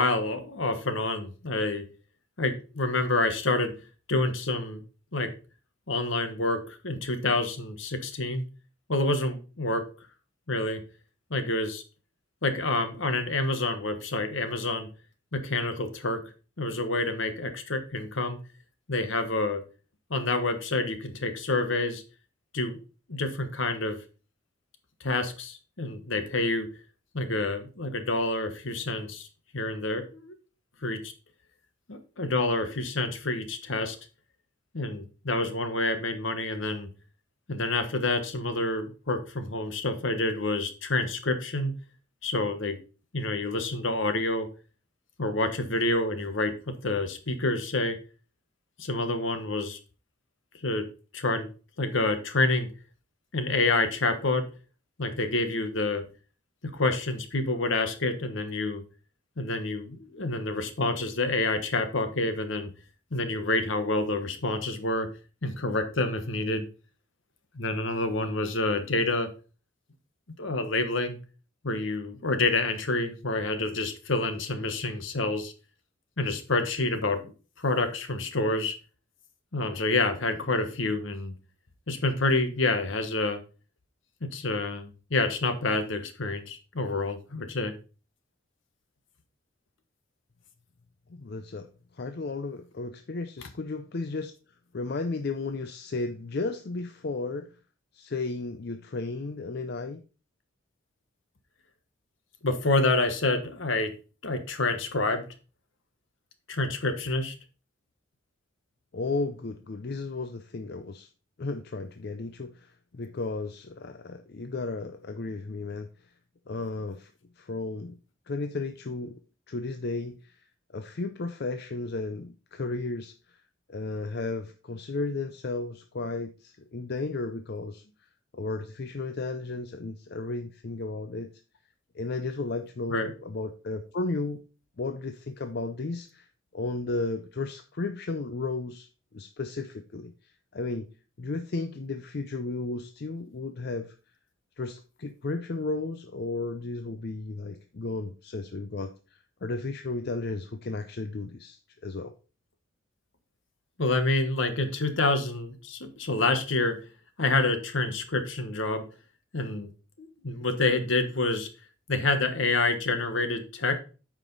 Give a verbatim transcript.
while off and on. I I remember I started doing some like online work in two thousand sixteen. Well, it wasn't work really. Like it was like um, on an Amazon website, Amazon Mechanical Turk. It was a way to make extra income. They have a on that website you can take surveys, do different kind of tasks, and they pay you like a like a dollar, a few cents here and there for each a dollar, a few cents for each task. And that was one way I made money. And then and then after that, some other work from home stuff I did was transcription. So they you know, you listen to audio or watch a video and you write what the speakers say. Some other one was to try like uh, training an A I chatbot. Like they gave you the the questions people would ask it, and then you and then you and then the responses the A I chatbot gave, and then and then you rate how well the responses were and correct them if needed. And then another one was uh, data uh, labeling, where you or data entry, where I had to just fill in some missing cells in a spreadsheet about products from stores. Um, so yeah, I've had quite a few, and it's been pretty. Yeah, it has a. It's a. Yeah, it's not bad, the experience overall, I would say. That's a quite a lot of, of experiences. Could you please just remind me the one you said just before saying you trained an A I? Before that, I said I I transcribed, transcriptionist. Oh, good, good. This is- was the thing I was trying to get into because uh, you gotta agree with me, man. Uh, f- from twenty twenty-two to this day, a few professions and careers uh, have considered themselves quite in danger because of artificial intelligence and everything about it. And I just would like to know Right. about uh, from you, what do you think about this on the transcription roles specifically? I mean, do you think in the future we will still would have transcription roles, or this will be like gone since we've got artificial intelligence who can actually do this as well? Well, I mean, like in two thousand, so, so last year, I had a transcription job, and what they did was they had the A I generated text,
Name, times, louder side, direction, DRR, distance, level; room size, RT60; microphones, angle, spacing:
voice 1, 0.0-1.8 2.4-3.7 4.1-4.8 5.1-5.3 5.9-8.5 8.9-9.8 10.5-10.8 11.3-11.8 12.4-14.9 15.3-16.2 16.6-18.4 18.9-19.6 20.1-22.0 22.5-22.8 23.1-24.0 25.0-26.7 27.1-29.3 29.5-30.3 30.8-31.1 31.9-34.0 34.7-36.9 37.5-41.7 42.2-42.8 43.1-44.5 45.2-48.0 48.8-49.8 50.6-50.9 51.1-51.5 51.8-52.7 53.3-54.5 55.0-56.0 56.7-58.8 59.4-62.7 63.1-65.1 65.4-66.6 67.5-69.3 70.4-71.2 71.6-75.5 76.2-77.2 77.6-78.7 79.5-81.3 81.9-83.4 84.2-87.7 102.4-103.9 104.2-105.3 106.5-107.3 132.9-133.1 153.8-156.8 157.2-158.8 159.3-159.7 160.0-161.5 161.9-163.7, left 2 dB, 70° left, 8 dB, 1.2 m, -28 dB
voice 2, 91.1-94.3 94.7-97.6 97.9-100.0 108.9-111.1 111.4-116.1 116.5-117.1 117.4-118.0 118.3-119.2 119.5-120.4 120.7-123.4 123.7-127.8 128.3-131.3 131.9-134.4 134.8-140.9 141.2-143.9 144.6-152.1, left 3 dB, 50° left, 8 dB, 0.5 m, -34 dB
9.0 x 5.1 x 3.9 m, 0.34 s
head